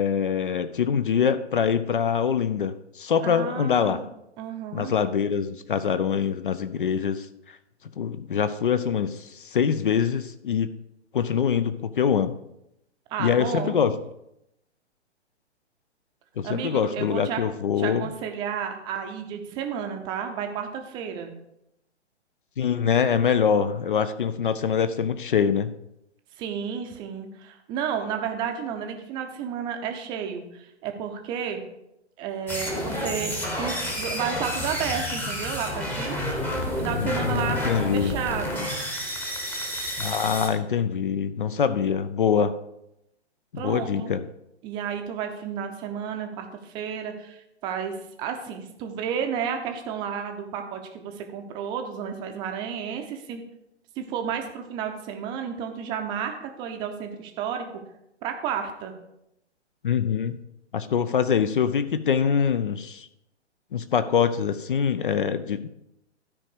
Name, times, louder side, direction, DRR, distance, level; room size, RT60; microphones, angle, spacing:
voice 1, 0.0-4.0 4.7-7.6 8.0-10.7 11.1-12.4 13.2-14.0 16.4-18.1 22.6-25.7 36.9-38.1 40.0-42.5 43.6-44.2 59.8-60.4 60.7-63.1 63.7-65.7, left 7 dB, 50° left, 12 dB, 0.6 m, -24 dB
voice 2, 3.2-4.0 4.4-4.9 13.1-13.8 16.4-17.4 17.8-21.3 26.4-31.6 32.2-36.4 36.8-38.6 43.5-44.1 44.6-53.4 54.0-57.7 58.2-58.9, right 7 dB, 15° right, 5 dB, 0.7 m, -32 dB
Computer Virus Overload Sound, 32.5-40.5, equal, 5° left, 1.0 m, -30 dB
12.5 x 5.0 x 4.9 m, 0.83 s
figure-of-eight pair, 125°, 35 cm